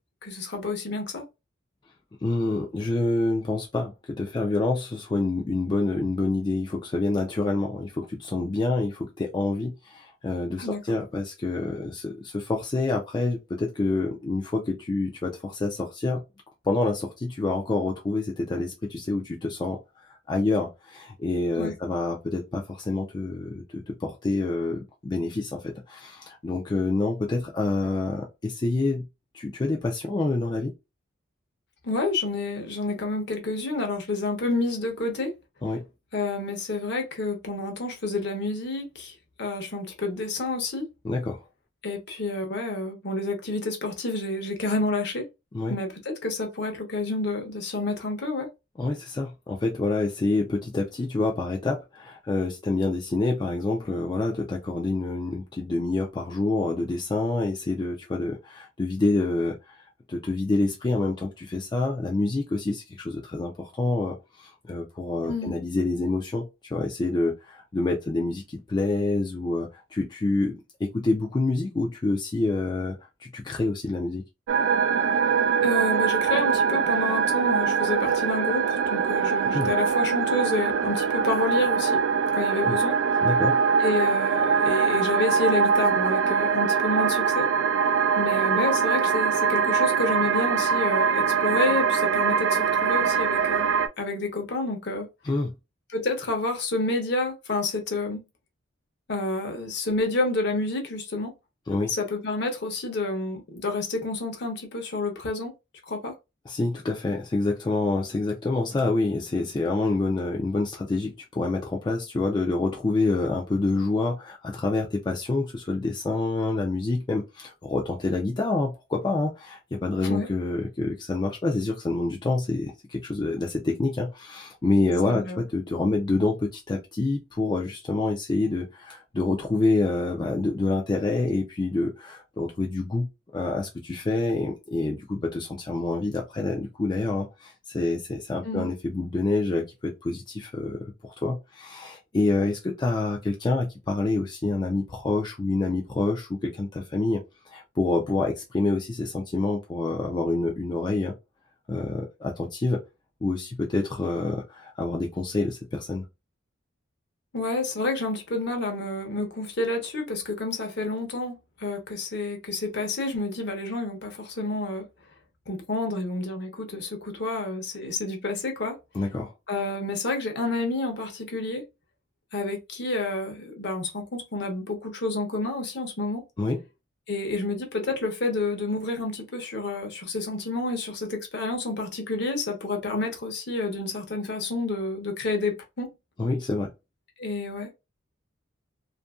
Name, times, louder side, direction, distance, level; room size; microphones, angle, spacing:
voice 1, 0.2-1.2 10.6-10.8 21.6-21.7 31.8-35.3 36.1-40.9 41.8-45.3 45.7-48.5 65.3-65.5 75.6-82.0 82.3-83.0 83.8-87.5 88.1-95.1 95.9-98.2 99.1-101.3 101.9-105.5 105.9-106.2 120.0-120.3 125.1-125.4 138.4-138.7 157.3-164.9 165.5-168.8 169.5-171.6 172.3-176.3 177.1-185.9 187.2-187.7, left 2 dB, 60° left, 0.7 m, -29 dB
voice 2, 2.2-16.2 16.6-29.1 29.3-30.7 35.6-35.9 41.0-41.4 45.5-45.8 48.8-74.2 79.5-79.7 82.6-82.8 83.2-83.6 95.2-95.5 101.7-101.9 106.5-133.1 133.3-151.2 151.7-152.8 153.2-156.0 168.9-169.3 176.4-176.6 186.2-186.7, left 2 dB, 20° left, 0.3 m, -27 dB
sound 1, 74.5-93.9, right 6 dB, 75° right, 0.3 m, -23 dB
2.7 x 2.5 x 2.3 m
head